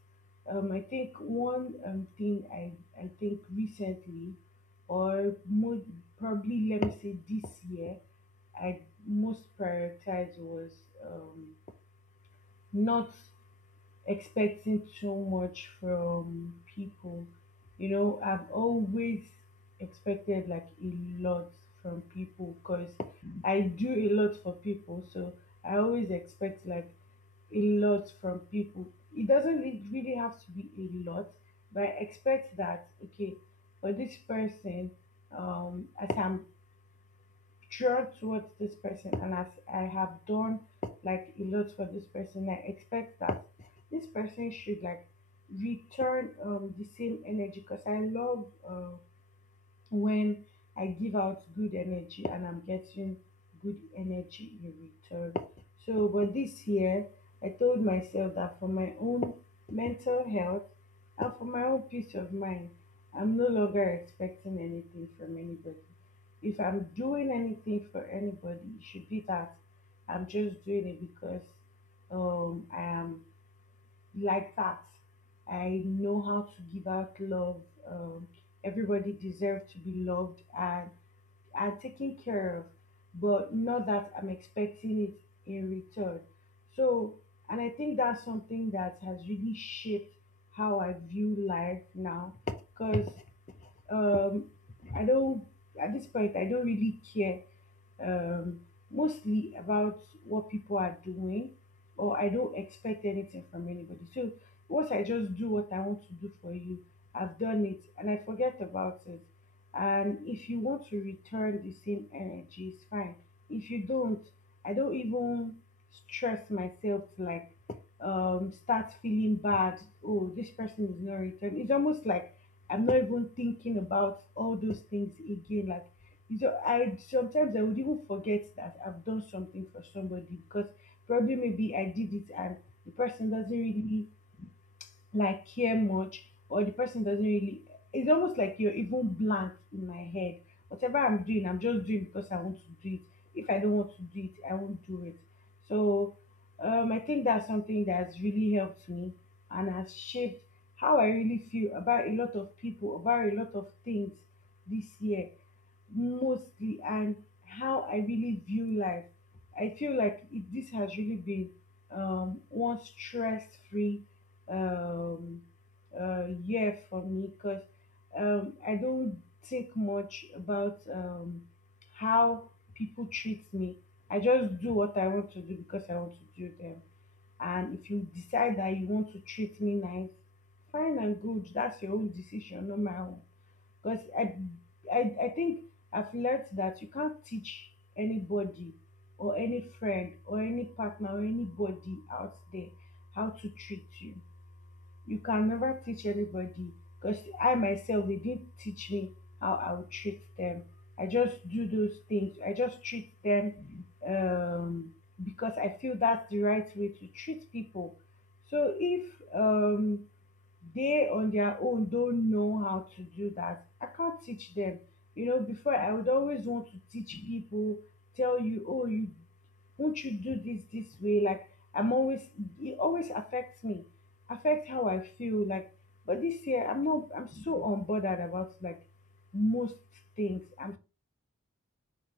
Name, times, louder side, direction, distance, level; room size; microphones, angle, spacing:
voice 1, 0.5-4.3 4.9-8.0 8.5-11.5 12.7-13.1 14.1-17.3 17.8-19.2 19.8-21.5 21.8-22.9 23.2-25.3 25.6-26.9 27.5-31.3 31.7-32.8 33.2-33.4 33.8-34.9 35.3-36.4 37.7-40.6 41.0-43.4 43.9-45.0 45.5-49.0 49.9-50.4 50.8-53.2 53.6-55.4 55.9-57.1 57.4-59.3 59.7-60.6 61.2-62.7 63.1-65.7 66.4-69.5 70.1-71.4 72.1-73.2 74.1-74.8 75.5-78.3 78.6-80.9 81.5-82.7 83.1-85.1 85.5-86.2 86.8-87.2 87.5-90.1 90.5-93.1 93.9-94.5 94.8-95.5 95.7-97.4 98.0-98.6 98.9-100.0 100.2-101.5 102.0-104.3 104.7-106.8 107.1-109.2 109.7-113.1 113.5-114.2 114.6-115.6 116.1-117.5 118.0-122.3 122.7-125.8 126.3-130.7 131.1-132.6 133.0-134.1 134.4-134.5 135.1-136.2 136.5-140.4 140.7-142.6 142.8-143.0 143.3-145.1 145.7-146.1 146.6-149.1 149.5-150.4 150.8-154.1 154.7-155.3 155.9-157.2 157.5-159.0 159.5-161.5 161.9-163.4 163.7-164.0 164.5-165.4 165.9-167.6 168.1-169.2 169.5-171.4 172.0-172.5 172.8-173.7 174.1-176.8 177.4-180.1 180.7-183.2 183.8-184.6 184.8-185.6 185.9-187.7 188.0-188.7 189.2-192.7 193.2-194.2 195.1-196.7 197.0-199.1 199.4-200.6 201.0-204.9 205.2-207.9 208.5-210.0 210.6-214.8 215.2-216.7 216.9-217.8 218.2-219.1 219.8-221.5 221.7-223.8 224.3-225.7 226.1-228.8 229.3-229.8 230.2-230.8, left 2 dB, 35° left, 0.6 m, -32 dB
6.1 x 6.1 x 3.1 m
head